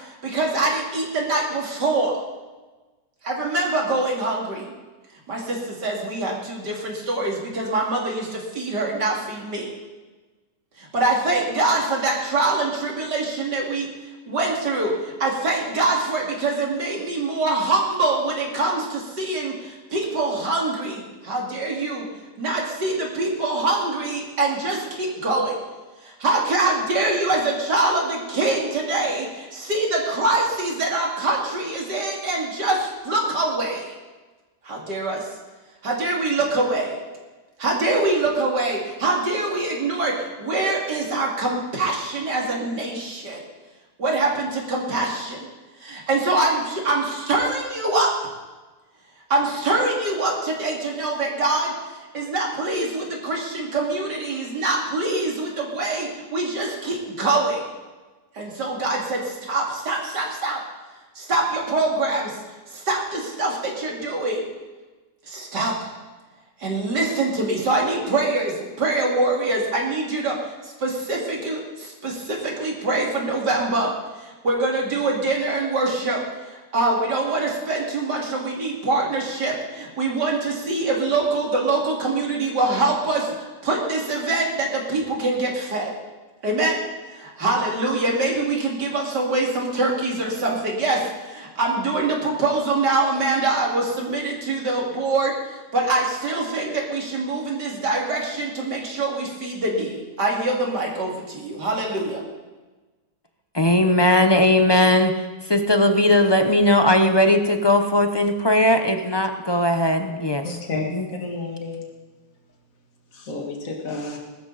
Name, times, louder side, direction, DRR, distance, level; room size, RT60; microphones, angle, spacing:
voice 1, 0.2-2.2 3.2-4.7 5.3-9.7 10.8-13.9 14.3-22.1 22.4-25.6 26.0-33.9 34.6-35.3 35.8-37.0 37.6-43.4 44.0-45.5 45.8-48.1 49.3-57.7 58.3-60.6 61.2-62.4 62.7-64.5 65.3-65.9 66.6-85.9 86.4-86.8 87.1-102.2, right 2 dB, 80° right, -2 dB, 3.3 m, -24 dB
voice 2, 103.5-110.4 110.7-111.1, left 1 dB, 25° left, 6 dB, 0.6 m, -18 dB
voice 3, 110.4-111.8 113.1-114.2, left 3 dB, 55° left, 0 dB, 2.4 m, -31 dB
20.5 x 13.0 x 4.2 m, 1.2 s
omnidirectional pair, 1.8 m